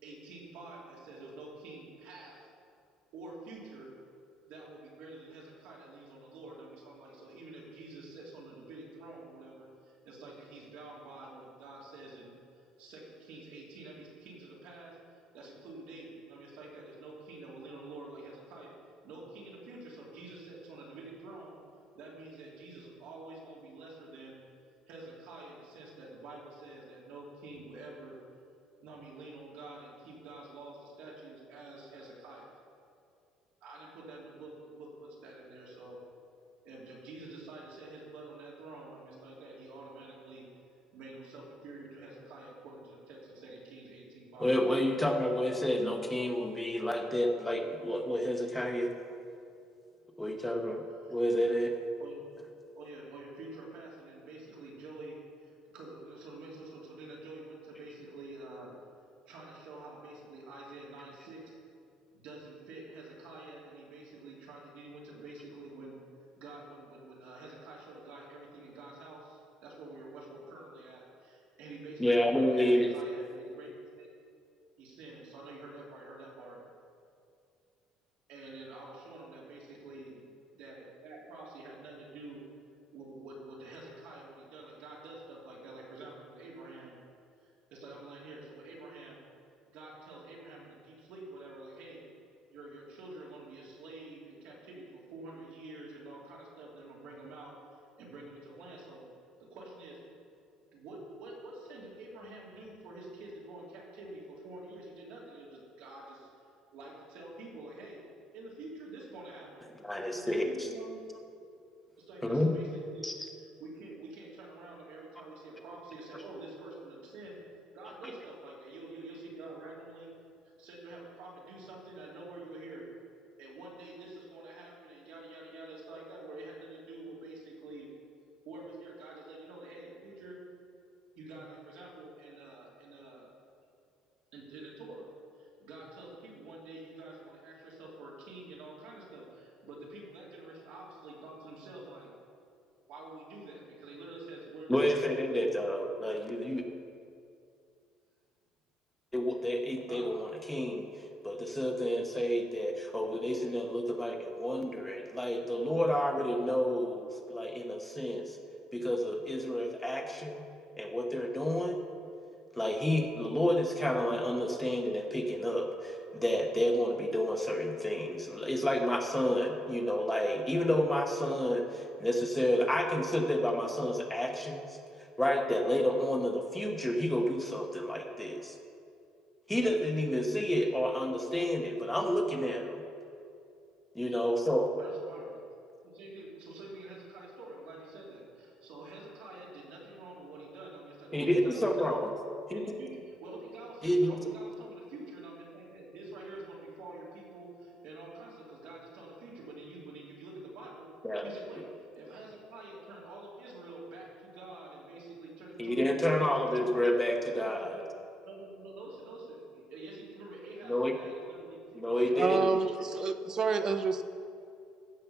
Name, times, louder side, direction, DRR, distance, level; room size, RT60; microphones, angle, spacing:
voice 1, 0.0-2.5 3.1-3.9 4.5-12.3 12.8-18.7 19.0-21.6 21.9-24.4 24.9-28.2 28.8-32.5 33.6-36.0 36.6-40.5 40.9-44.6 51.0-51.1 52.0-52.2 52.7-58.8 59.3-61.6 62.1-66.0 66.4-74.1 74.8-76.6 78.3-80.3 80.5-82.4 82.9-87.0 87.4-89.2 89.7-92.0 92.5-99.0 99.4-100.0 100.7-106.4 106.7-108.0 108.3-111.0 111.9-112.7 112.9-113.1 113.4-117.4 117.7-120.1 120.6-122.8 123.4-127.9 128.4-130.4 131.1-133.3 134.3-135.1 135.4-142.1 142.9-146.1 149.9-150.1 184.8-185.4 185.8-192.0 192.5-200.9 201.2-206.8 207.2-207.9 208.2-212.9 213.2-213.8, right 2 dB, 70° right, -3 dB, 3.1 m, -48 dB
voice 2, 44.4-48.9 50.2-50.8 51.1-51.7 72.0-72.9 109.8-110.5 112.2-112.5 113.0-113.1 144.7-146.6 149.1-150.9 151.2-158.4 158.7-160.4 160.8-161.7 162.6-174.8 175.2-178.6 179.5-182.8 183.9-184.7 191.1-192.1 192.5-192.8 193.8-194.2 201.0-201.3 205.6-207.7 210.7-210.9 211.8-212.6, equal, 5° left, 3 dB, 1.0 m, -30 dB
voice 3, 212.1-214.0, right 4 dB, 30° right, 10 dB, 0.6 m, -29 dB
15.5 x 5.3 x 7.0 m, 2.4 s
cardioid pair, 150°, 2 cm